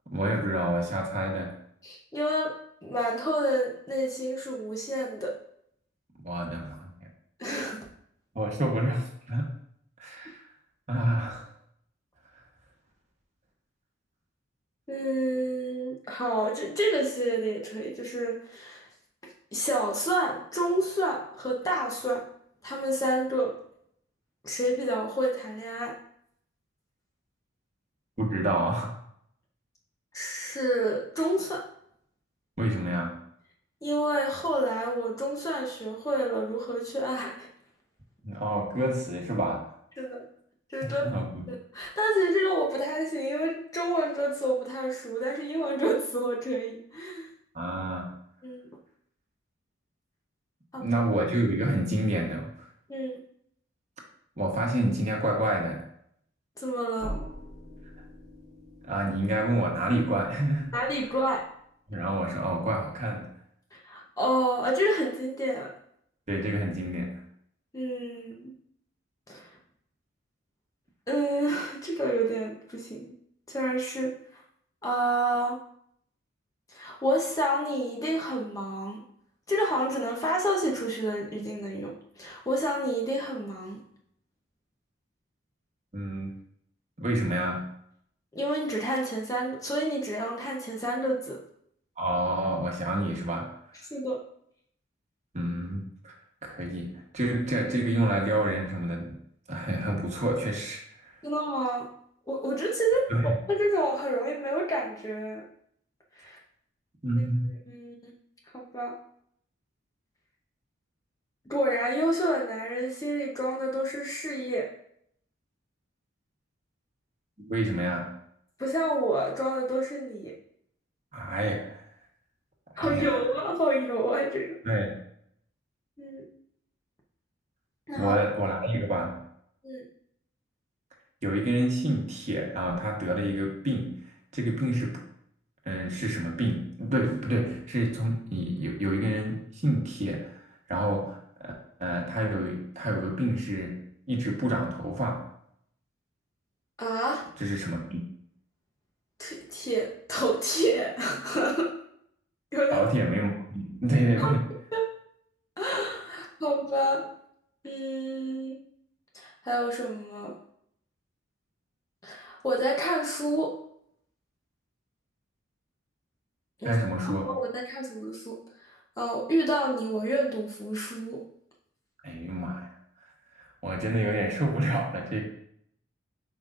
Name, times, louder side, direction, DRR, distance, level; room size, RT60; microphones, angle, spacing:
voice 1, 0.1-1.5 6.2-6.9 8.3-9.5 10.0-10.4 10.9-11.4 28.2-28.9 32.6-33.1 38.2-39.7 40.8-41.4 47.5-48.1 50.8-52.7 54.4-55.8 58.8-60.7 61.9-63.3 66.3-67.2 85.9-86.3 87.0-87.6 92.0-93.5 95.3-96.1 96.4-99.2 99.5-101.1 103.1-103.3 107.0-107.5 117.4-118.1 121.1-121.8 122.7-123.2 124.6-124.9 128.0-129.2 131.2-133.9 134.3-135.0 135.7-140.3 140.7-141.5 141.8-143.8 144.1-145.2 147.4-148.0 152.7-154.4 166.6-167.3 172.0-172.7 173.4-175.2, right 1 dB, 35° right, 0 dB, 1.1 m, -28 dB
voice 2, 1.8-2.5 2.8-5.3 7.4-7.8 14.9-18.9 19.5-22.2 22.6-23.5 24.4-25.9 30.1-31.6 33.8-37.5 40.0-40.2 40.7-41.1 41.5-47.3 48.4-48.7 50.7-50.8 52.9-53.2 56.6-57.1 60.7-61.4 63.8-65.7 67.7-68.5 69.3-69.4 71.1-73.1 73.5-74.1 74.8-75.6 76.7-79.0 79.5-83.8 88.3-91.4 93.9-94.2 101.2-101.9 102.3-103.1 103.5-105.4 106.2-106.4 107.7-108.1 108.5-108.9 111.5-114.7 118.6-120.3 122.8-124.6 126.0-126.2 127.9-128.1 129.6-129.8 146.8-147.3 149.2-151.7 152.5-152.9 154.2-154.3 154.7-154.9 155.6-157.1 157.6-158.6 159.1-160.3 162.0-163.5 166.6-166.8 167.2-168.4 169.0-171.2, right 1 dB, 15° left, -1 dB, 0.8 m, -29 dB
sound 1, 57.0-61.7, equal, 35° left, 2.1 m, -44 dB
7.9 x 5.1 x 2.5 m, 0.68 s
head